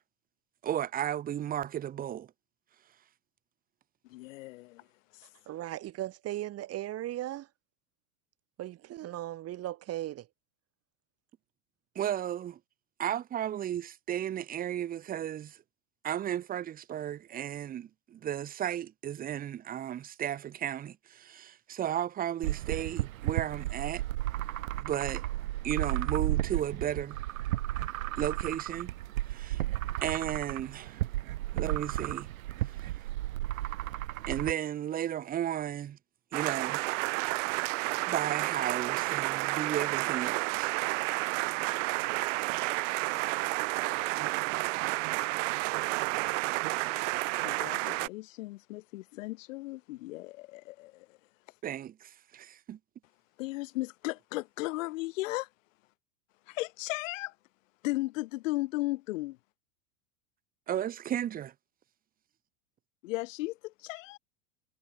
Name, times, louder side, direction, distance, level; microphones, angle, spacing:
voice 1, 0.6-2.3 11.9-12.6 13.0-15.6 16.0-24.0 24.8-25.2 25.6-27.2 28.2-28.9 29.3-29.6 30.0-31.0 31.5-32.3 32.6-32.9 34.3-36.0 36.3-36.8 38.1-40.7 44.2-44.3 51.6-52.8 60.7-61.5, right 10 dB, 20° right, 0.9 m, -34 dB
voice 2, 4.1-4.8 5.1-5.2 47.4-51.2 53.4-55.5 56.5-57.3 57.8-59.4 63.0-63.5 63.8-64.2, left 20 dB, 70° left, 2.0 m, -36 dB
voice 3, 5.5-7.5 8.6-10.3, right 14 dB, 35° right, 7.8 m, -37 dB
sound 1, 22.4-34.5, right 15 dB, 90° right, 2.7 m, -33 dB
sound 2, 36.3-48.1, right 23 dB, 65° right, 1.1 m, -31 dB
supercardioid pair, 140°, 39 cm